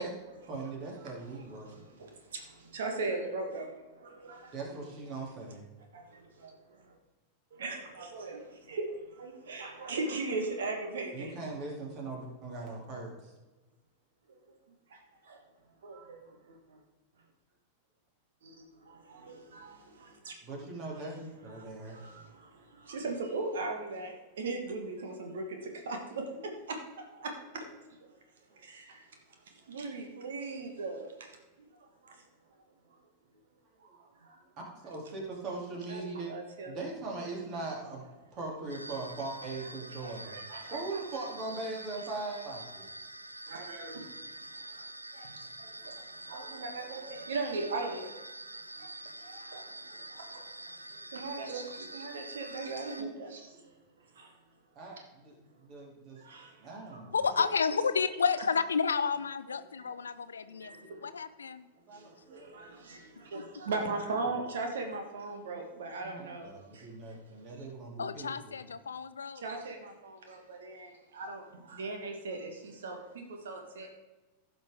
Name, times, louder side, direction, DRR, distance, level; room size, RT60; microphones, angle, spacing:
voice 1, 0.5-1.7 4.5-5.6 11.1-13.3 20.4-22.0 33.8-33.9 34.6-36.3 36.7-38.0 38.3-40.4 40.7-42.9 49.8-50.2 50.6-51.0 53.0-53.1 54.8-56.2 56.6-57.2 59.9-60.0 60.5-61.0 61.9-63.1 63.9-64.0 66.0-68.6, right 3 dB, 35° right, -1 dB, 2.9 m, -41 dB
voice 2, 1.6-4.5 5.9-6.9 7.5-11.3 14.3-14.4 14.9-15.4 15.8-16.8 18.4-20.3 21.0-21.1 21.5-28.0 28.5-29.1 29.5-31.3 31.8-32.2 32.9-33.0 33.8-34.4 35.9-36.7 40.0-41.0 43.5-48.1 48.5-50.7 51.1-53.7 54.1-54.3 56.2-57.1 60.6-61.1 61.9-67.7 69.4-73.9, right 3 dB, 60° right, 3 dB, 1.5 m, -40 dB
sound 1, 38.7-53.0, right 2 dB, 85° right, 0.5 m, -46 dB
voice 3, 57.1-61.7 63.3-63.4 68.0-69.4, left 5 dB, 70° left, 13 dB, 0.5 m, -31 dB
16.0 x 6.0 x 3.7 m, 1.1 s
figure-of-eight pair, 90°, 0 cm